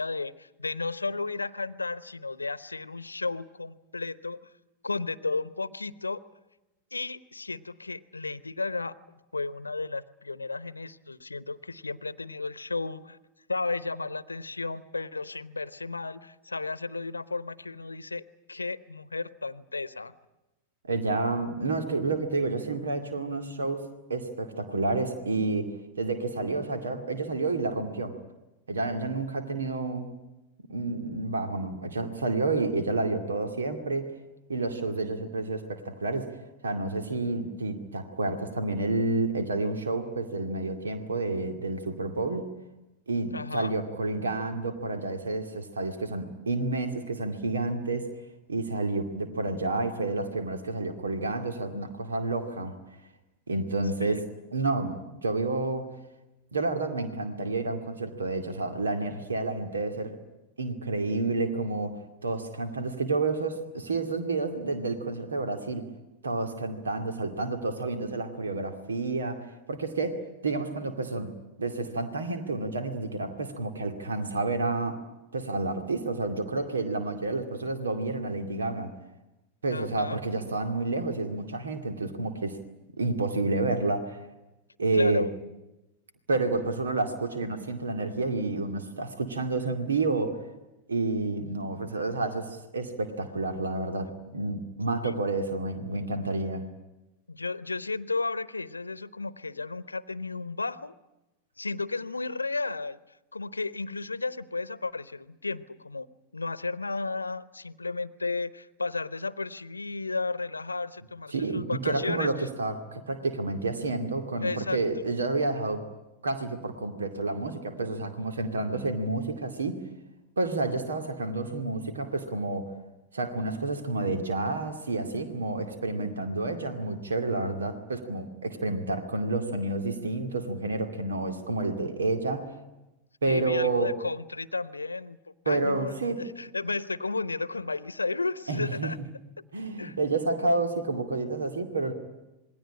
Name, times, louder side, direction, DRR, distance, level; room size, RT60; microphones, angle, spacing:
voice 1, 0.0-4.4 4.8-6.2 6.9-8.9 9.3-13.2 13.5-18.2 18.5-20.1 32.6-32.7 43.3-43.7 54.0-54.2 79.7-80.2 84.9-85.3 95.0-95.3 97.3-100.9 101.6-103.0 103.3-106.1 106.3-112.3 114.4-114.8 133.3-135.2 135.4-139.0 139.8-140.0, left 3 dB, 80° left, 18 dB, 0.9 m, -33 dB
voice 2, 20.9-25.7 26.0-28.2 28.7-30.2 30.7-34.1 34.5-36.4 36.6-42.5 43.1-48.1 48.5-52.8 53.5-54.2 54.5-55.9 56.5-60.1 60.6-65.9 66.2-69.4 69.7-75.0 75.3-78.9 79.6-82.6 83.0-84.2 84.8-85.3 86.3-90.4 90.9-96.7 111.3-115.8 116.2-119.8 120.4-122.7 123.1-132.5 133.2-133.9 135.5-136.2 138.5-138.9 139.5-141.9, right 3 dB, 70° right, 7 dB, 2.3 m, -30 dB
27.0 x 21.5 x 10.0 m, 0.99 s
figure-of-eight pair, 90°, 0 cm